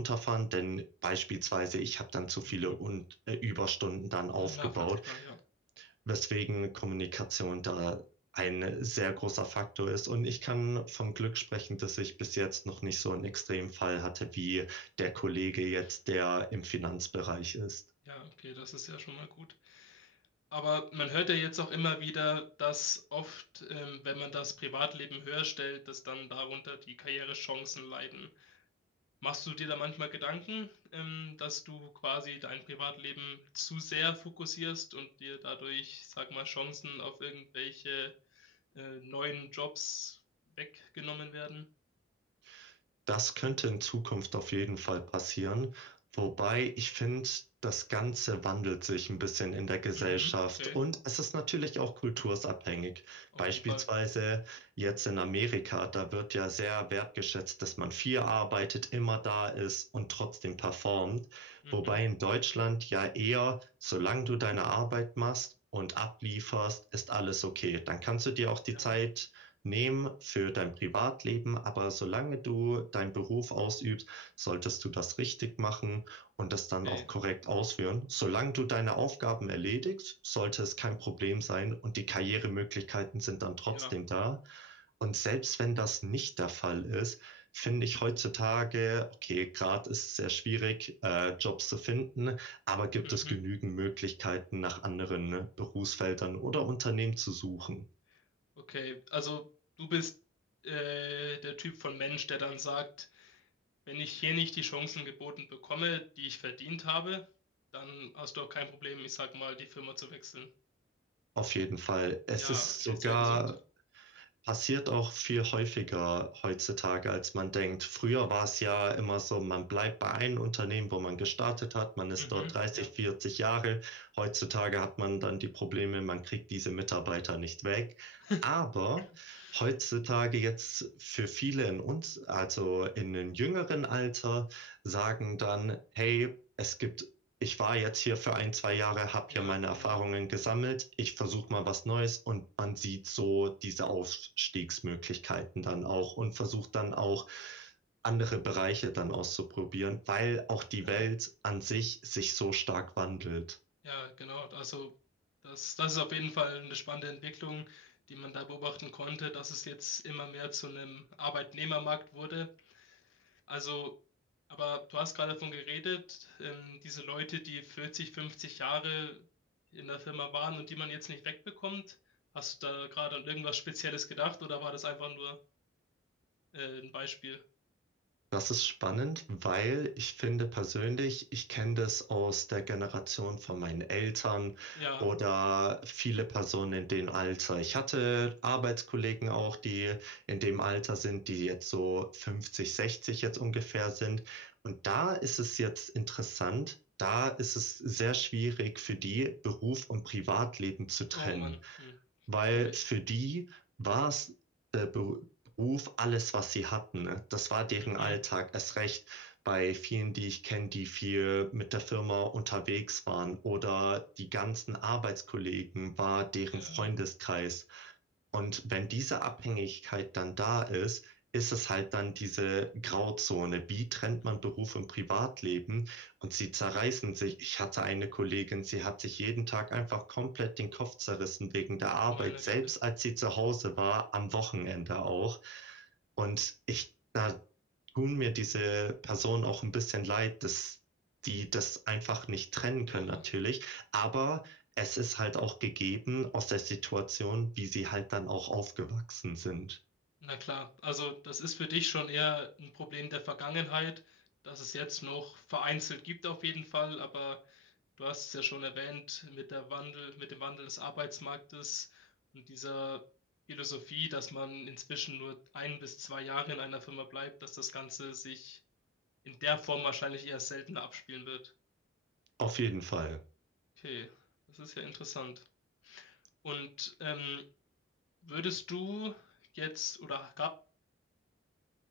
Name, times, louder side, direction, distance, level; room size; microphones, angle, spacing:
voice 1, 0.0-5.3 5.8-8.0 8.3-17.8 42.5-42.7 43.1-97.8 111.4-113.6 113.9-137.1 137.4-147.7 148.0-153.6 178.3-201.9 202.3-204.3 204.7-205.2 205.6-217.9 218.3-235.8 236.2-236.9 237.1-237.4 237.9-240.8 241.2-249.8 272.4-273.2, right 4 dB, 60° right, 0.5 m, -34 dB
voice 2, 2.4-2.8 4.4-4.7 5.1-5.4 18.1-20.1 20.5-28.6 29.2-38.1 38.4-40.2 40.6-41.6 50.0-50.3 50.6-50.8 53.5-53.8 61.6-62.0 68.7-68.9 76.8-77.1 83.7-83.9 93.0-93.4 98.7-99.5 99.8-100.1 100.6-103.4 103.9-107.2 107.7-110.5 112.4-113.4 122.2-122.9 128.2-128.4 129.3-129.6 139.3-140.0 150.8-151.1 153.8-154.9 155.4-162.5 162.7-163.0 163.5-163.9 164.5-169.2 169.7-172.0 172.3-175.4 176.5-177.4 184.8-185.1 201.1-201.9 202.5-202.8 207.8-208.2 216.5-216.9 232.1-232.5 242.9-243.2 250.2-254.2 254.4-257.7 258.0-262.1 262.3-263.0 263.5-268.6 269.2-271.4 273.8-274.1 274.5-275.4 275.8-276.1 276.4-277.4 278.2-279.2 279.5-280.5, left 6 dB, 90° left, 0.6 m, -38 dB
3.0 x 2.3 x 4.2 m
head